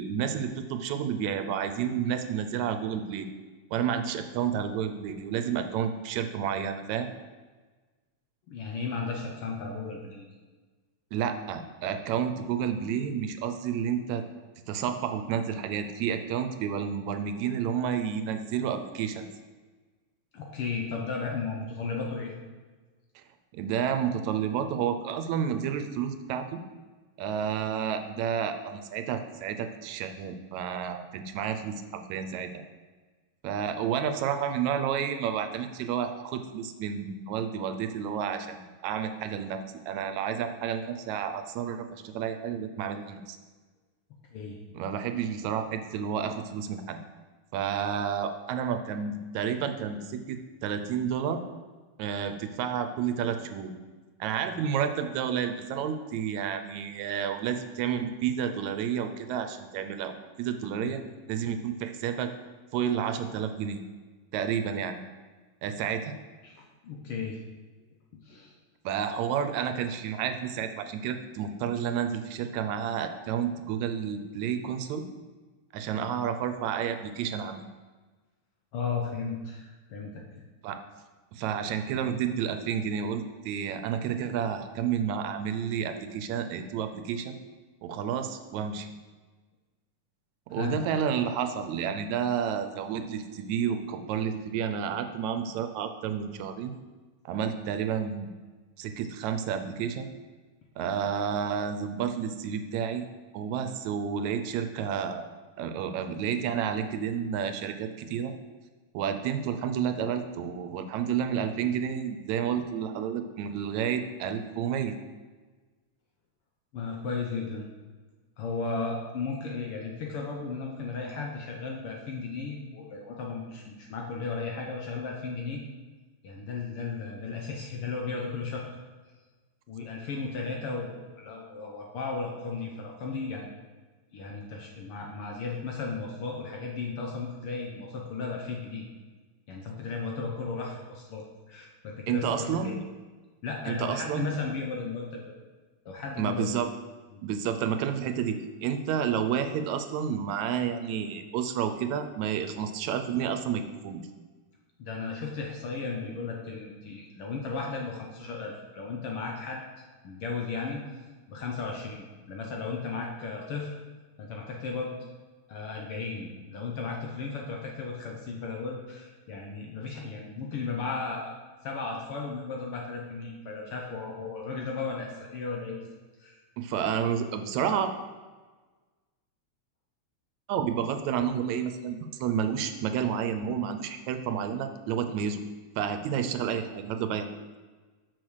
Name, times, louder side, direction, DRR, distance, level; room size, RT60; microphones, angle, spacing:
voice 1, 0.0-3.3 3.7-7.1 11.1-14.2 14.7-19.3 23.5-26.6 27.2-32.5 33.4-39.6 39.9-43.4 44.7-47.0 47.5-51.4 52.0-53.7 54.2-61.0 61.3-62.3 62.7-63.8 64.3-65.0 65.6-66.2 68.9-75.0 75.7-77.6 80.6-80.8 81.3-87.4 87.8-88.9 90.5-96.8 97.3-98.3 98.8-100.1 100.8-103.1 103.3-105.3 105.6-108.3 108.9-115.0 142.1-142.8 143.7-144.3 146.2-146.7 147.2-154.0 176.6-177.9 180.5-185.4 185.8-187.3, right 8 dB, 80° right, 8 dB, 2.0 m, -30 dB
voice 2, 8.5-10.3 20.3-22.3 44.3-44.6 60.8-60.9 66.4-67.4 68.1-68.5 78.7-80.2 90.5-90.9 116.7-117.7 118.4-125.6 126.2-128.7 129.7-133.5 134.1-138.8 139.5-142.8 143.4-145.2 145.8-146.5 147.1-147.2 154.8-159.6 160.0-160.8 161.3-163.7 164.2-164.9 165.5-171.3 171.6-175.9 176.2-176.4, left 4 dB, 65° left, 0 dB, 1.5 m, -35 dB
6.7 x 6.2 x 6.4 m, 1.3 s
omnidirectional pair, 3.3 m